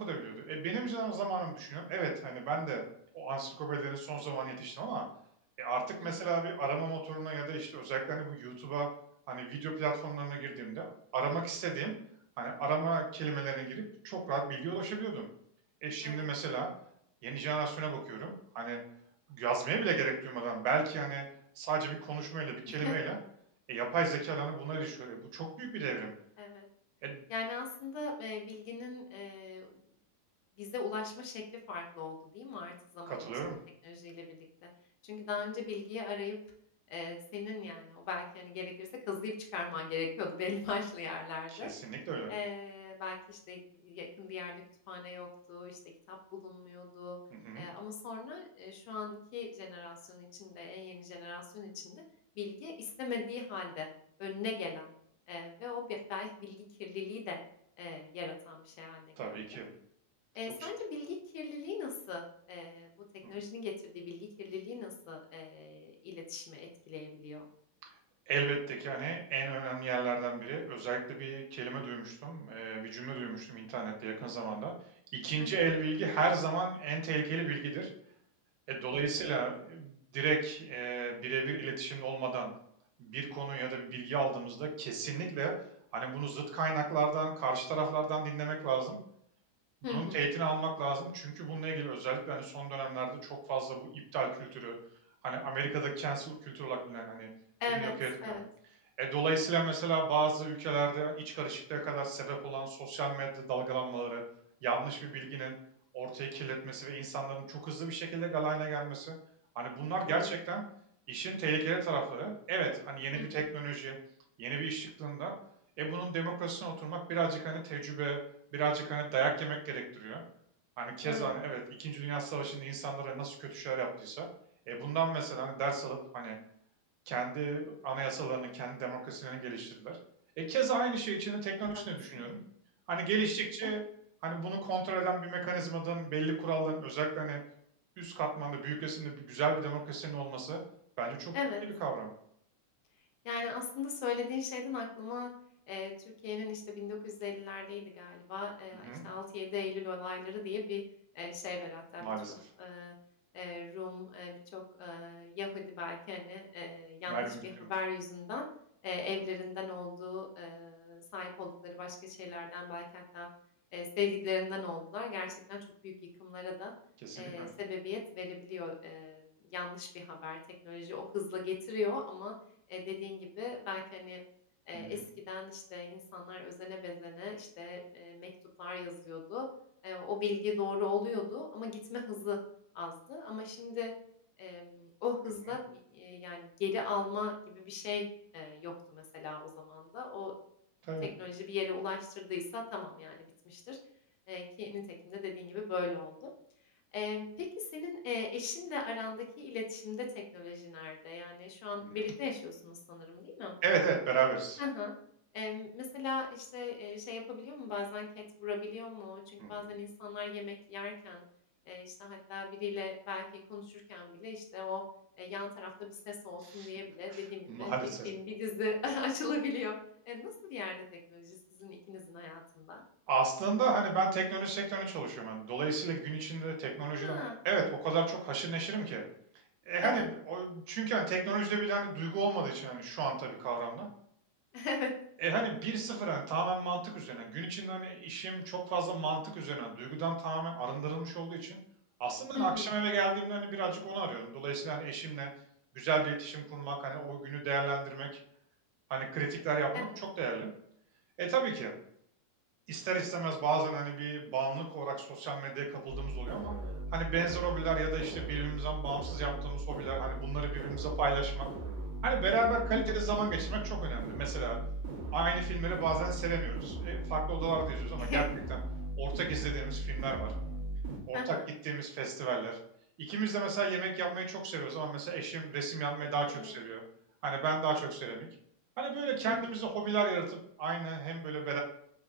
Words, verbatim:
da biliyordu. E, benim zam zamanımı düşünüyorum. Evet, hani, ben de o ansiklopedilere son zaman yetiştim ama, e, artık mesela bir arama motoruna ya da, işte, özellikle, hani, bu YouTube'a, hani, video platformlarına girdiğimde aramak istediğim, hani, arama kelimelerine girip çok rahat bilgiye ulaşabiliyordum. E, şimdi Evet. mesela yeni jenerasyona bakıyorum, hani, yazmaya bile gerek duymadan belki, hani, sadece bir konuşmayla, bir kelimeyle, e, yapay zekâdan hani, buna erişiyor. E, bu çok büyük bir devrim. E Yani, aslında, eee, bilginin, eee, bize ulaşma şekli farklı oldu, değil mi artık zaman içinde Katılıyorum. teknolojiyle birlikte? Çünkü daha önce bilgiyi arayıp, eee, senin, yani, o belki, hani, gerekirse kazıyıp çıkarman gerekiyordu belli başlı yerlerde. Kesinlikle öyle. Eee, belki, işte, yakın bir yerde kütüphane yoktu, işte, kitap bulunmuyordu, Hı eee, hı. ama sonra, eee, şu anki jenerasyon için de en yeni jenerasyon için de bilgi istemediği hâlde önüne gelen, eee, ve o be belki bilgi kirliliği de, eee, yaratan bir şey hâline Tabii geldi. ki. Eee, Çok sence ciddi. bilgi kirliliği nasıl, eee, bu Hı hı. teknolojinin getirdiği bilgi kirliliği nasıl, eee, iletişimi etkileyebiliyor? Elbette ki, hani, en önemli yerlerden biri, özellikle bir kelime duymuştum, eee, bir cümle duymuştum internette yakın zamanda. Hı "ikinci el hı. bilgi her zaman en tehlikeli bilgidir." E, dolayısıyla, eee, direkt, eee, bire bir iletişim olmadan bir konu ya da bir bilgi aldığımızda kesinlikle, hani, bunu zıt kaynaklardan, karşı taraflardan dinlemek lazım. Hı Bunun hı. teyitini almak lazım. Çünkü bununla ilgili özellikle, hani, son dönemlerde çok fazla bu iptal kültürü, hani, Amerika'da cancel kültürü olarak bilinen, hani, kelini yok Evet, etme. evet. E, dolayısıyla mesela bazı ülkelerde iç karışıklığa kadar sebep olan sosyal medya dalgalanmaları, yanlış bir bilginin ortayı kirletmesi ve insanların çok hızlı bir şekilde galeyana gelmesi, hani, bunlar gerçekten işin tehlikeli tarafları. Evet, hani, yeni Hı bir hı. teknoloji, yeni bir iş çıktığında, e, bunun demokrasisine oturmak birazcık, hani, tecrübe, birazcık, hani, dayak yemek gerektiriyor. Hani, keza, hani, evet, Hıı. ikinci. Dünya Savaşı'nda insanlara nasıl kötü şeyler yaptıysa, e, bundan mesela, hani, ders alıp, hani, kendi anayasalarını, kendi demokrasilerini geliştirdiler. E, keza aynı şey için de teknoloji için de Haklısın. düşünüyorum. Hani, geliştikçe, hani, bunu kontrol eden bir mekanizmanın, belli kuralların özellikle, hani, üst katmanda, büyük resimde bir güzel bir demokrasinin olması bence çok ciddi bir Evet. kavram. Yani, aslında söylediğin şeyden aklıma, eee, Türkiye'nin, işte, bin dokuz yüz ellilerdeydi galiba, eee, Hı hı. işte, altı yedi Eylül olayları diye bir, eee, şey var hatta birçok, Maalesef. eee, eee, Rum, eee, birçok, eee, Yahudi belki, hani, eee, yanlış bir haber yüzünden, eee, evlerinden olduğu, eee, sahip oldukları başka şeylerden belki hatta, eee, sevdiklerinden oldular. Gerçekten çok büyük yıkımlara da, eee, Kesinlikle. sebebiyet verebiliyor, eee, yanlış bir haber. Teknoloji o hızla getiriyor ama, eee, dediğin gibi belki, hani, Hı eee, hı. eskiden, işte, insanlar özene bezene, işte, eee, mektuplar yazıyordu. Eee, o bilgi doğru oluyordu ama gitme hızı azdı ama şimdi, emm, o Hı hı. hızda, y eee, yani, geri alma gibi bir şey, eee, yoktu mesela o zaman da. O Tabii. teknoloji bir yere ulaştırdıysa tamam, yani, bitmiştir, eee, ki nitekim de dediğin gibi böyle oldu. Emm, peki senin, eee, eşinle arandaki iletişimde teknoloji nerede? Yani, şu an Hı hı. birlikte yaşıyorsunuz sanırım, değil mi? Evet, evet, beraberiz. Hı hı. Emm, mesela, işte, eee, şey yapabiliyor mu bazen ket vurabiliyor mu? Hı Çünkü hı. bazen insanlar yemek yerken, eee, işte, hatta biriyle belki konuşurken bile, işte, o, eee, yan tarafta bir ses olsun diye bile dediğim gibi bir Maalesef. film, bir dizi açılabiliyor. Eee, nasıl bir yerde teknoloji sizin ikinizin hayatında? Aslında, hani, ben teknoloji sektöründe çalışıyorum. Hani, dolayısıyla gün içinde teknolojiyle, hani, Ha. evet, o kadar çok haşır neşirim ki. E, hani, Evet. o çünkü, hani, teknolojide bir de, hani, duygu olmadığı için, hani, şu an tabii kavramda. Evet. E, hani, bir sıfır hani, tamamen mantık üzerine. Gün içinde, hani, işim çok fazla mantık üzerine, duygudan tamamen arındırılmış olduğu için aslında, Hı hani, akşam hı. eve geldiğimde, hani, birazcık onu arıyorum. Dolayısıyla, hani, eşimle güzel bir iletişim kurmak, hani, o günü değerlendirmek, hani, kritikler yapmak Evet. çok değerli. E, tabii ki ister istemez bazen, hani, bir bağımlılık olarak sosyal medyaya kapıldığımız oluyor ama, hani, benzer hobiler ya da, işte, birbirimizden bağımsız yaptığımız hobiler, hani, bunları birbirimize paylaşmak, hani, beraber kaliteli zaman geçirmek çok önemli. Mesela aynı filmleri bazen sevemiyoruz. E, farklı odalarda yaşıyoruz ama gerçekten ortak izlediğimiz filmler var. Hı Ortak hı. gittiğimiz festivaller. İkimiz de mesela yemek yapmayı çok seviyoruz ama mesela eşim resim yapmayı daha çok Evet. seviyor. Hani, ben daha çok seramik. Hani, böyle Hı hı. kendimize hobiler yaratıp aynı hem böyle bera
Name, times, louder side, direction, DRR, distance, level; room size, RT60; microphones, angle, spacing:
voice 1, 0.0-2.8 3.2-5.0 5.6-8.9 9.3-11.9 12.4-15.3 15.8-16.7 17.2-18.8 19.3-21.3 21.6-23.2 23.7-26.1 27.0-27.2 33.1-33.6 41.5-42.3 47.3-47.7 59.2-59.7 60.6-60.7 63.2-63.3 68.3-74.7 75.1-77.9 78.7-82.5 83.0-85.5 85.9-89.0 89.9-94.8 95.2-97.3 97.7-98.4 99.0-104.2 104.6-105.6 105.9-109.1 109.6-110.6 111.1-114.0 114.4-115.3 115.8-118.2 118.5-120.2 120.8-124.3 124.7-126.4 127.1-130.0 130.4-132.4 132.9-133.8 134.2-137.4 138.0-140.6 141.0-141.3 141.6-142.1 148.8-149.0 152.0-152.3 157.1-157.7 167.0-167.5 174.7-175.0 190.8-191.1 201.8-201.9 203.6-204.6 209.4-209.6 216.4-216.7 217.1-217.2 217.5-218.1 223.1-229.0 229.7-233.9 235.2-241.6 242.0-245.3 245.8-248.1 248.9-249.9 250.2-250.5 251.2-251.8 252.7-256.6 256.9-261.5 262.0-264.6 265.1-268.2 269.0-270.3 271.1-271.4 271.6-272.6 273.0-276.8 277.2-278.3 278.8-281.6, right 5 dB, 85° right, 1 dB, 2.3 m, -34 dB
voice 2, 26.4-26.7 27.3-29.8 30.6-33.6 33.8-34.7 35.0-36.4 36.9-41.7 42.3-44.6 44.9-45.8 46.1-47.2 47.6-52.0 52.4-53.9 54.2-54.9 55.3-57.4 57.8-59.4 60.4-62.9 63.3-67.5 75.4-75.5 78.9-79.4 89.8-90.2 97.6-97.9 98.2-98.4 110.0-110.4 113.1-113.5 121.0-121.3 131.7-131.8 141.3-141.6 143.3-145.3 145.7-150.8 151.2-153.0 153.3-158.4 158.8-163.3 163.7-165.9 166.2-166.7 167.2-170.4 170.6-172.3 172.7-174.2 174.7-178.3 178.6-179.5 179.8-182.4 182.8-183.9 184.4-188.1 188.3-190.3 191.0-193.8 194.3-196.3 196.9-200.1 200.3-203.5 204.6-204.9 205.3-211.2 211.7-213.2 213.5-214.8 215.2-219.7 220.1-222.8 226.9-227.4 229.8-230.1 234.5-234.9 242.3-242.8 249.7-250.0 262.7-263.0 268.0-268.2 271.1-271.5 276.3-276.6 279.3-279.5, left 5 dB, 80° left, 2 dB, 2.0 m, -39 dB
sound 1, 255.9-271.0, right 2 dB, 65° right, 1.4 m, -38 dB
5.1 x 2.4 x 2.4 m, 0.67 s
omnidirectional pair, 3.8 m